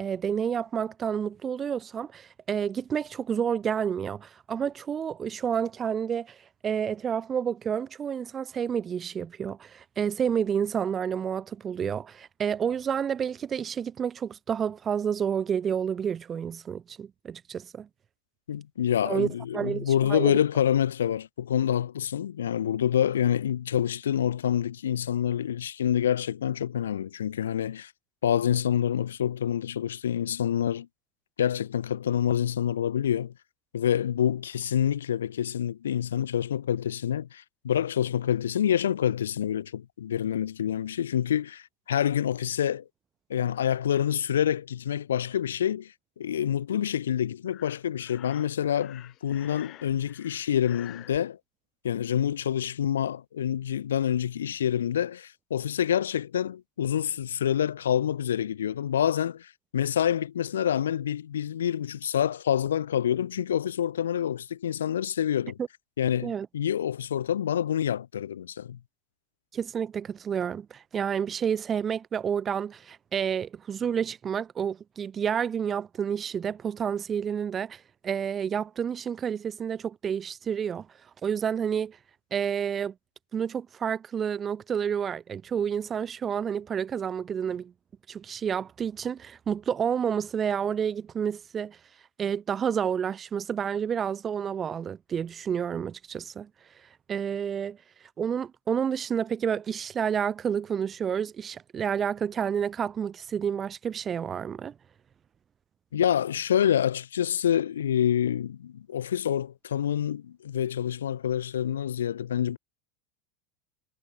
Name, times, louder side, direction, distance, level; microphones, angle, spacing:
voice 1, 0.0-6.4 6.6-17.9 19.0-19.3 19.5-20.4 66.2-66.5 69.5-80.9 81.2-82.0 82.3-82.9 83.3-87.7 88.1-91.8 92.2-96.5 97.1-97.8 98.2-104.7, right 8 dB, 30° right, 0.3 m, -29 dB
voice 2, 18.5-27.9 28.2-30.9 31.4-33.3 33.7-42.8 43.3-51.4 51.8-65.6 66.0-68.8 105.9-112.6, left 9 dB, 90° left, 0.3 m, -27 dB
Breathing, 47.5-51.2, left 16 dB, 50° left, 3.9 m, -49 dB
hypercardioid pair, 100°, 0 cm